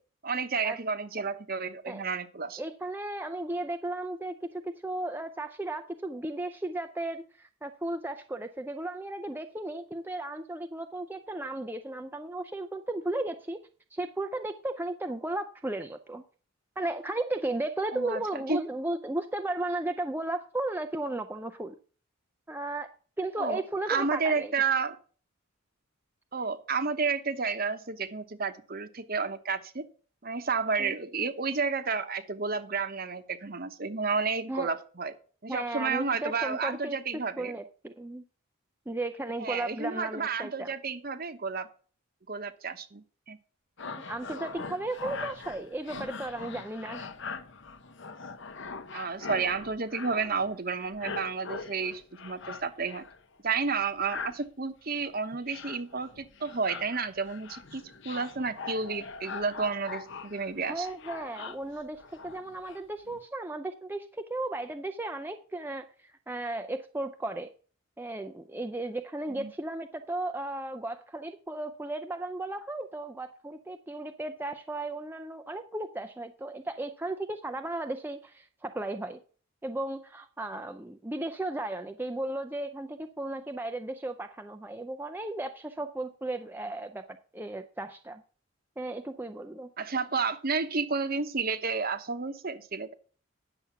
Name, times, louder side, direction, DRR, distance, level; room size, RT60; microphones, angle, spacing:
voice 1, 0.2-2.6 17.9-18.2 18.5-18.6 23.4-23.6 23.9-25.0 26.3-29.9 30.2-35.1 35.4-37.5 39.4-41.7 42.3-43.4 48.9-53.0 53.4-60.9 69.3-69.5 89.8-92.9, right 5 dB, 45° right, 11 dB, 1.0 m, -31 dB
voice 2, 2.6-13.6 13.9-16.2 16.8-21.8 22.5-22.9 23.2-24.5 30.8-31.0 34.5-34.7 35.5-38.2 38.9-40.7 43.9-47.1 60.7-67.5 68.0-79.2 79.6-87.0 87.3-88.2 88.8-89.7, right 2 dB, 10° right, 6 dB, 0.5 m, -35 dB
sound 1, 43.8-50.5 50.8-53.2 53.5-54.5 55.0-55.1 55.5-62.8 63.1-63.2, left 4 dB, 55° left, 0.8 m, -42 dB
10.0 x 7.0 x 5.7 m, 0.41 s
head